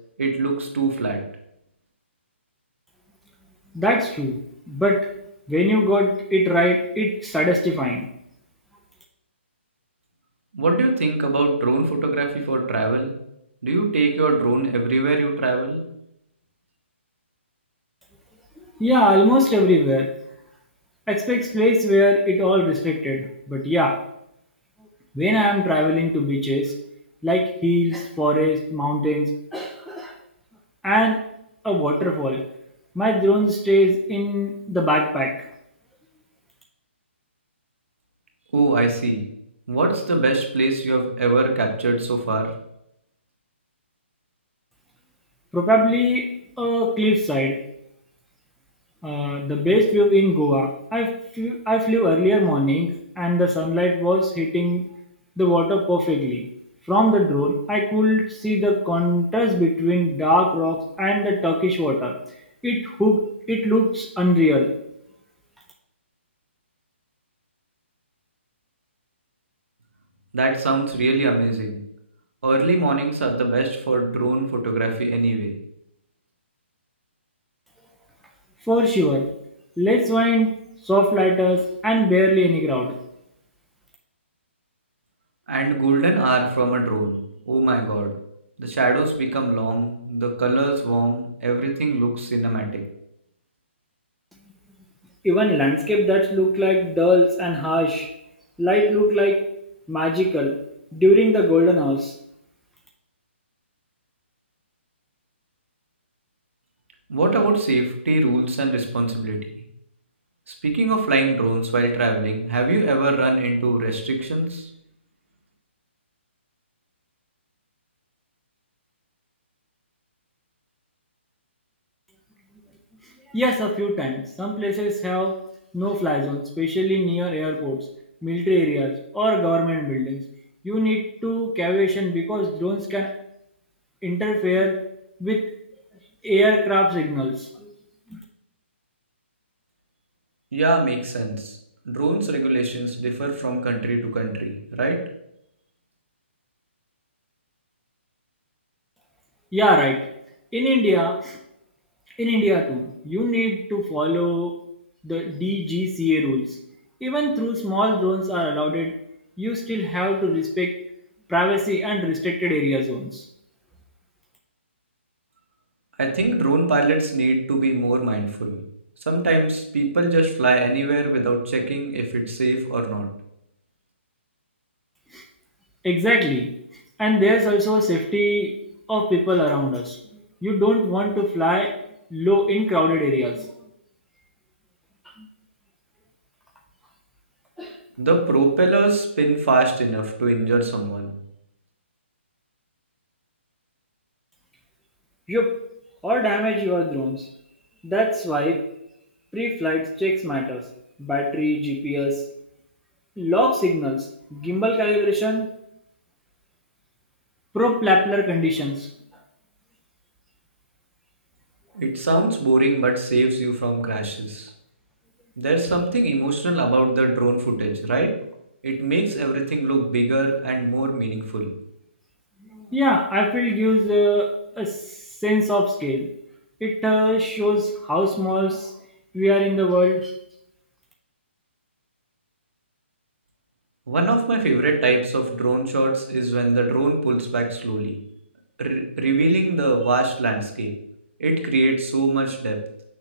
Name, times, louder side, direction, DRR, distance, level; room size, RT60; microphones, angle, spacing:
voice 1, 0.2-1.2 10.5-13.1 13.6-15.8 38.5-39.2 39.7-42.5 70.3-71.8 72.4-75.5 85.5-88.1 88.6-92.8 107.1-109.6 110.6-114.7 140.5-141.6 141.8-145.0 166.0-168.6 169.0-173.1 188.0-191.2 211.7-214.5 215.4-218.1 218.6-221.5 233.9-238.0 238.6-240.7 241.2-242.6, right 2 dB, 80° right, 2 dB, 1.6 m, -21 dB
voice 2, 3.7-4.4 4.7-5.0 5.5-8.0 18.8-20.1 21.1-24.0 25.1-26.7 27.2-30.1 30.8-31.2 31.6-32.4 33.0-35.3 45.5-46.2 46.6-47.6 49.0-54.8 55.4-56.4 56.9-62.1 62.6-63.2 63.5-64.7 78.7-79.3 79.8-80.5 80.8-83.0 95.2-98.1 98.6-99.4 99.9-100.5 100.9-102.1 123.3-125.3 125.7-127.8 128.2-130.2 130.6-133.1 134.0-134.8 135.2-135.4 136.2-137.7 149.5-150.0 150.5-151.4 152.2-154.5 155.0-156.5 157.0-158.9 159.4-160.7 161.3-163.2 175.1-175.2 175.8-176.5 177.0-178.5 178.9-180.0 180.4-181.7 182.1-183.5 187.6-187.7 195.3-195.5 196.0-197.3 197.8-198.6 199.3-200.6 201.0-202.2 203.2-204.0 204.3-205.5 207.5-208.9 222.5-224.3 224.6-224.7 225.2-226.1 226.6-228.7 229.1-230.1, equal, ahead, -2 dB, 0.3 m, -21 dB
6.3 x 6.3 x 3.1 m, 0.76 s
hypercardioid pair, 170°, 7 cm